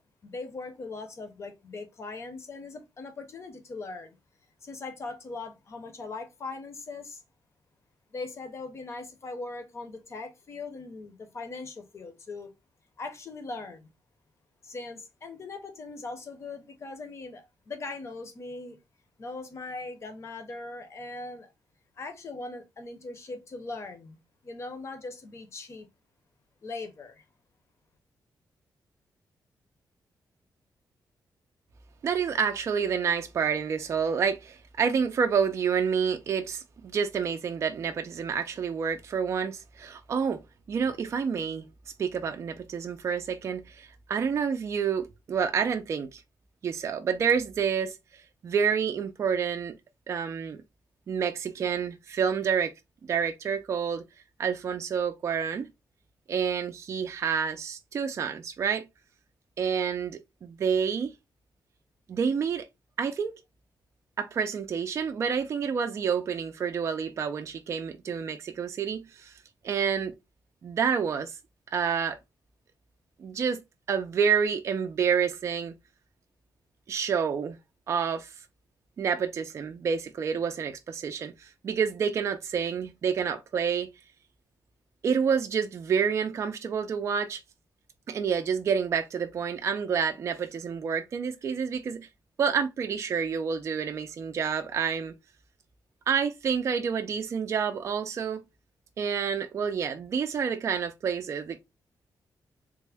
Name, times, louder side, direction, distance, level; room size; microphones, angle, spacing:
voice 1, 0.2-4.2 4.6-7.2 8.1-12.5 13.0-13.9 14.6-18.8 19.2-21.5 22.0-24.2 24.4-25.9 26.6-27.2, left 3 dB, 40° left, 0.7 m, -40 dB
voice 2, 32.0-41.6 42.0-46.2 46.6-49.8 50.1-50.6 51.1-52.7 53.0-54.0 54.4-55.7 56.3-58.9 59.6-61.1 62.1-62.7 63.0-63.4 64.2-69.3 69.6-70.1 70.6-71.4 71.7-72.2 73.2-75.7 76.9-77.6 77.9-78.3 79.0-83.9 85.0-87.4 88.1-92.1 92.4-95.1 96.1-98.4 99.0-101.6, right 6 dB, 40° right, 0.3 m, -28 dB
3.3 x 2.1 x 3.3 m
wide cardioid pair, 170°, 7 cm